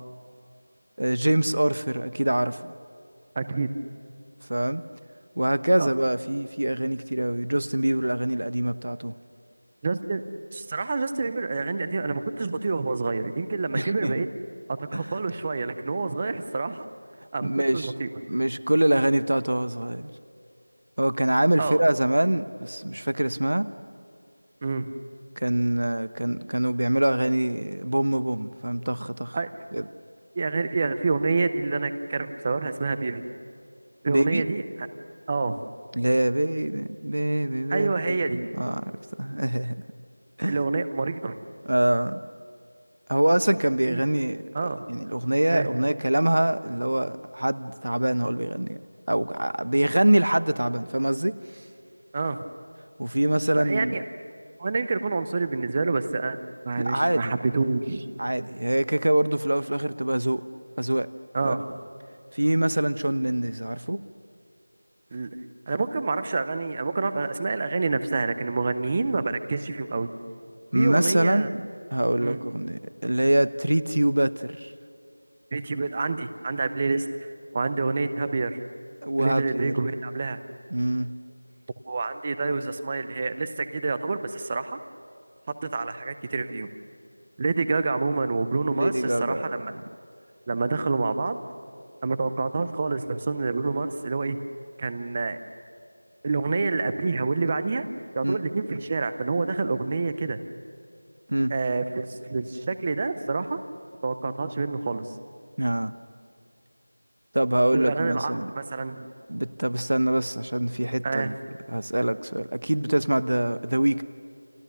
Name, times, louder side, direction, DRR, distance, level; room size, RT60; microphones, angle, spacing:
voice 1, 1.0-2.7 4.5-4.8 5.4-9.2 13.7-14.1 14.9-15.2 17.4-17.9 18.3-20.1 21.0-23.7 25.4-29.4 29.7-29.8 34.1-34.4 35.9-39.8 40.4-40.6 41.7-42.2 43.1-48.8 49.1-51.6 53.0-54.0 56.8-57.4 58.2-60.4 60.8-61.1 61.4-61.6 62.3-64.0 70.7-71.7 71.9-74.7 79.0-79.7 80.7-81.1 88.7-89.8 98.2-98.4 101.3-101.5 105.6-105.9 107.3-108.5 109.3-111.3 111.7-114.0, right 1 dB, 50° right, 15 dB, 1.0 m, -24 dB
voice 2, 3.4-3.7 5.8-5.9 9.8-10.2 10.5-14.3 14.9-16.9 17.3-18.1 21.6-21.8 24.6-24.9 29.3-29.5 30.4-33.2 34.0-34.9 35.3-35.6 37.7-38.4 40.5-41.4 43.9-44.0 44.5-44.9 45.5-45.7 52.1-52.4 53.6-54.0 54.6-56.4 56.6-58.1 61.3-61.7 65.1-65.3 65.7-70.1 70.7-71.5 72.2-72.4 75.5-77.1 77.5-78.6 79.2-80.4 81.9-84.8 85.6-86.7 87.4-89.7 90.5-91.4 92.0-94.4 94.8-95.4 96.2-97.8 98.1-100.4 101.5-103.6 104.0-105.1 107.7-109.1 111.0-111.3, right 3 dB, 10° right, 11 dB, 0.6 m, -27 dB
30.0 x 27.0 x 6.7 m, 2.5 s
figure-of-eight pair, 180°, 0 cm